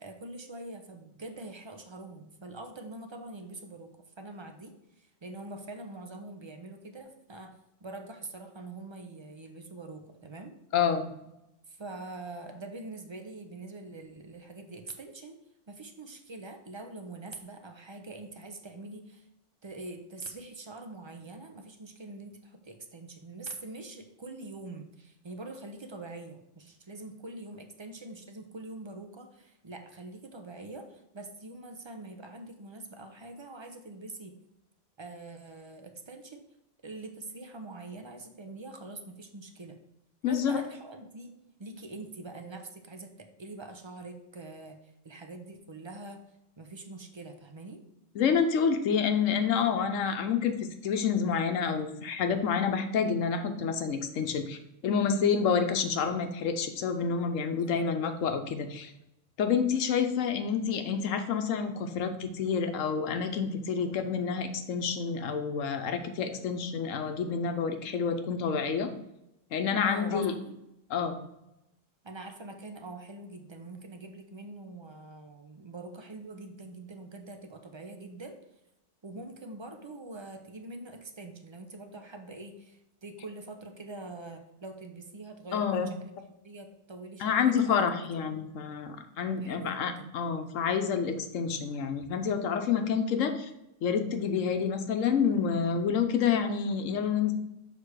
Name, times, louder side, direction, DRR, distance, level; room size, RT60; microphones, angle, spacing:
voice 1, 0.0-7.5 7.8-10.5 11.7-15.4 15.7-19.3 19.6-34.3 35.0-36.4 36.8-39.8 40.2-44.8 45.0-46.2 46.6-47.8 57.6-57.9 69.8-70.6 72.0-78.4 79.0-86.1 86.4-88.1 89.3-90.1, right 2 dB, 35° right, 5 dB, 0.5 m, -44 dB
voice 2, 10.7-11.1 40.2-40.6 48.2-50.5 50.8-58.9 59.4-68.9 69.5-70.3 70.9-71.1 85.5-85.9 87.2-93.5 93.8-97.3, left 6 dB, 80° left, 7 dB, 1.1 m, -28 dB
6.7 x 3.3 x 4.7 m, 0.86 s
omnidirectional pair, 1.3 m